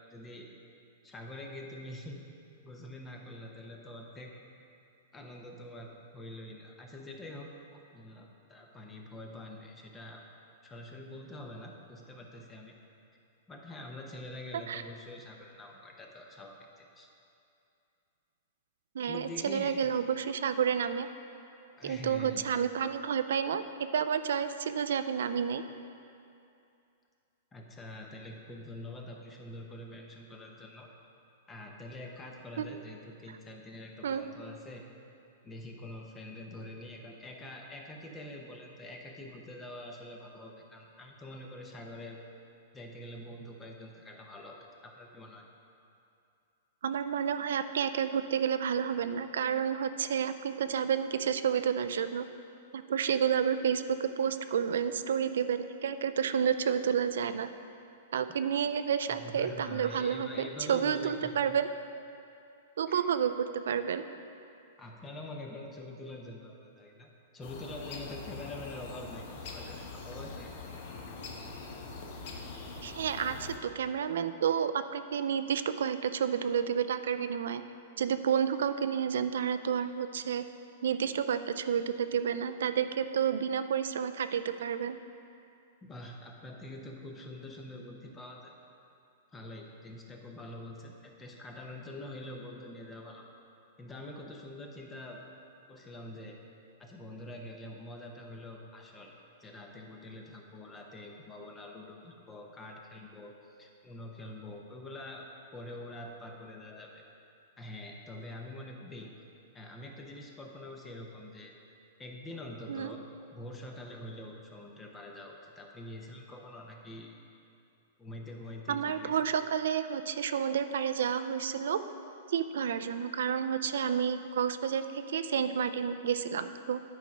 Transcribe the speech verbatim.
যদি সাগরে গিয়ে তুমি গোসলই না করলা তাহলে তো অর্ধেক আনন্দ তোমার হইলই না। আচ্ছা, যেটাই হোক, আপনারা তা- পানি ভয় পান সেটা সরাসরি বলতে হবে না, বুঝতে পারতেছি আমি। বাট হ্যাঁ, আমরা ছেলেরা গেলে তো অবশ্যই সাগরে নামবো, এটা তো স্বাভাবিক জিনিস। কিন্তু হ্যাঁ, দেখি। ছেলেরা গেলে অবশ্যই সাগরে নামে। কিন্তু হ্যাঁ, হচ্ছে আমি পানি ভয় পাই না, এটা আমার চয়েস ছিল যে আমি নামি নাই। আচ্ছা, তাহলে খুব ধন্যবাদ আপনি সুন্দর করে মেনশন করার জন্য। আহ তাহলে এক কাজ করা যায়, যেহেতু তিন চার দিনের একটা হুম। বন্ধ আছে, দেখি কোনো ফ্রেন্ডে ধরে নি এখন। একা একা কি তাহলে বলেন তো, একা কি ঘুরতে যাওয়া আসলে ভালো হবে? কারণ আমি তো মনে করি সাগরে যাইতে গেলে বন্ধু কয়েকজন থাকাটা ভালো হবে। আপনার কি মনে হয়? আমার মনে হয় আপনি একা ঘুরতে গেলে ভালো হবেন না, কারণ হচ্ছে আপনি তো যাবেন কিছু ছবি তোলার জন্য, তারপর সেগুলো আবার ফেসবুকে পোস্ট করবেন, স্টোরি দিবেন। একা একা তো সুন্দর ছবি তোলা যায় না, কাউকে নিয়ে গেলে সাথে না না, তাহলে ভালো এইভাবে হবে, এইভাবে ছবিও বললে তুলতে কিন্তু। পারবেন, উপভোগও করতে পারবেন। আপনারা মনে করেন ছবি তোলার জন্য আমরা যাই না? ছবি তোলার জন্য তো ক্যামেরাম্যানের অভাব নাই, আমাদের অভাব আছে? হ্যাঁ আছে তো, ক্যামেরাম্যান তো আপনাকে নির্দিষ্ট কয়েকটা ছবি তুলে দিবে টাকার বিনিময়ে। যদি বন্ধু কাউকে নিয়ে যান তারা তো আর হচ্ছে নির্দিষ্ট কয়েকটা ছবি তুলে দিবে না, তাদেরকে তো বিনা পরিশ্রমে খাটাইতে পারবেন। বাহ, আপনার থেকে তো খুব সুন্দর সুন্দর বুদ্ধি পাওয়া যায়। ভালোই, জিনিসটা খুব ভালো বলছেন। টেস্ট খাটানোর জন্য হইলেও বন্ধু নিয়ে যাওয়া ভালো। কিন্তু আমি কত সুন্দর চিন্তা করছিলাম যে, আচ্ছা বন্ধুরা গেলে মজাটা হইলো আসল, যে রাতে হোটেলে থাকবো, রাতে ঘুমাবো না, লুডো খেলবো, কার্ড খেলবো, উনো খেলবো, ওইগুলা পরেও রাত পার করে দেওয়া যাবে। হ্যাঁ, তবে আমি মনে করি, আহ, আমি একটা জিনিস কল্পনা করছি এরকম যে একদিন অন্তত হুম। ভোর সকালে হইলেও সমুদ্রের পাড়ে যাওয়া উচিত। আপনি গিয়েছিলেন কখনো নাকি ঘুমাইতে ঘুমাইতেই আমার চলে ভোর গেছেন? সকালে হচ্ছে সমুদ্রের পাড়ে যাওয়া হয়েছিল ছিপ ধরার জন্য, কারণ হচ্ছে আমি কক্সবাজার থেকে সেন্ট মার্টিন গেছিলাম তো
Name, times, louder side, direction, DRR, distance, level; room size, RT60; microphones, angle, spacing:
voice 1, 0.1-0.5 1.0-2.2 2.6-4.3 5.1-10.2 10.6-12.8 13.5-17.1 19.0-19.9 21.7-22.5 27.5-30.9 31.5-34.8 35.4-42.2 42.7-45.5 59.1-61.6 62.9-63.1 64.8-70.5 85.8-88.5 89.3-93.3 93.8-95.2 95.7-96.4 96.8-107.0 107.6-109.1 109.5-111.6 112.0-113.0 113.3-117.1 118.0-119.2, left 1 dB, 15° left, 1 dB, 0.7 m, -45 dB
voice 2, 18.9-21.1 21.8-23.6 23.9-25.6 32.6-32.7 34.0-34.2 46.8-52.3 52.7-57.5 58.1-61.7 62.8-64.0 72.8-77.6 78.0-80.5 80.8-85.0 112.7-112.9 118.7-121.8 122.3-126.8, right 8 dB, 85° right, 11 dB, 0.4 m, -30 dB
sound 1, 67.4-73.6, left 4 dB, 50° left, 0.9 m, -43 dB
9.8 x 4.6 x 5.4 m, 2.6 s
supercardioid pair, 160°, 0 cm